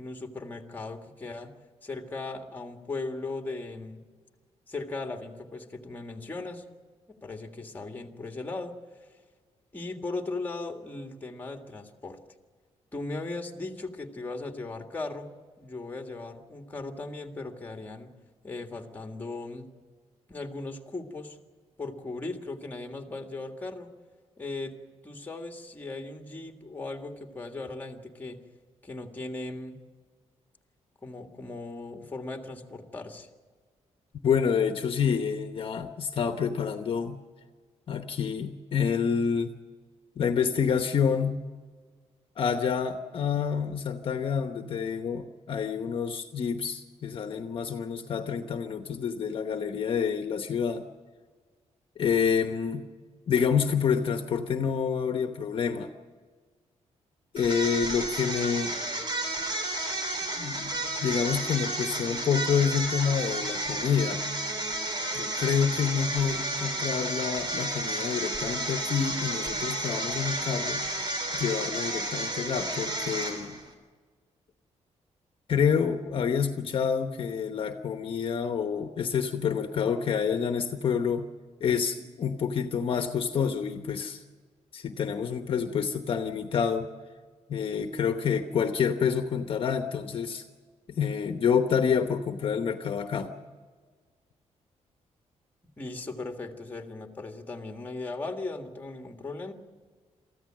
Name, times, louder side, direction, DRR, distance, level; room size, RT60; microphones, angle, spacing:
voice 1, 0.0-1.5 1.8-4.0 4.7-6.6 7.1-8.8 9.0-9.2 9.7-12.2 12.9-15.3 15.6-18.1 18.4-19.7 20.3-21.4 21.8-23.9 24.4-24.7 25.0-28.4 28.8-29.8 31.0-33.3 95.8-99.5, left 3 dB, 15° left, 4 dB, 1.7 m, -38 dB
voice 2, 34.2-37.2 37.9-39.5 40.2-41.4 42.4-50.8 52.0-52.8 53.3-55.9 57.3-58.7 60.4-64.2 65.1-70.8 71.3-73.6 75.5-81.3 81.6-84.2 84.7-86.9 87.5-90.4 90.9-93.3, left 7 dB, 50° left, 7 dB, 1.0 m, -28 dB
sound 1, 57.4-73.7, right 1 dB, 40° right, 3.4 m, -32 dB
23.5 x 14.5 x 7.5 m, 1.5 s
wide cardioid pair, 155°, 12 cm